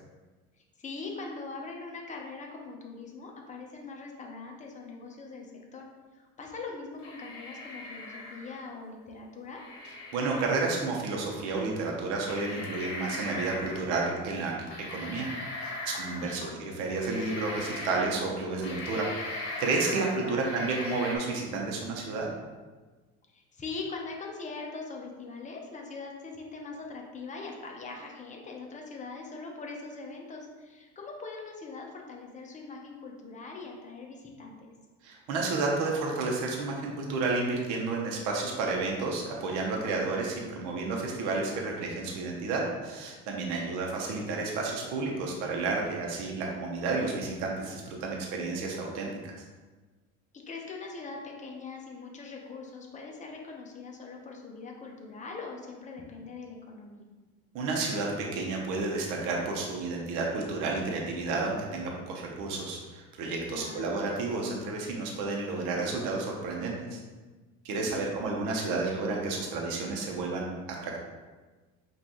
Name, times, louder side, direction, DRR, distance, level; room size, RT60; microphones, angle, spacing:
voice 1, 0.8-5.8 6.1-9.6 16.2-16.6 20.2-20.7 23.3-34.7 50.5-57.1 63.5-64.0 67.7-68.1, left 4 dB, 25° left, 0 dB, 0.8 m, -42 dB
sound 1, 7.0-8.7 9.6-10.5 11.6-11.7 12.2-13.9 14.7-16.5 17.0-18.1 18.4-21.2, left 2 dB, 60° left, 1.1 m, -39 dB
voice 2, 10.1-14.6 14.9-15.3 15.6-22.3 35.0-49.4 57.5-67.0 67.6-70.5 70.8-71.0, right 3 dB, 70° right, -1 dB, 0.9 m, -31 dB
5.3 x 2.6 x 3.0 m, 1.3 s
supercardioid pair, 115°, 31 cm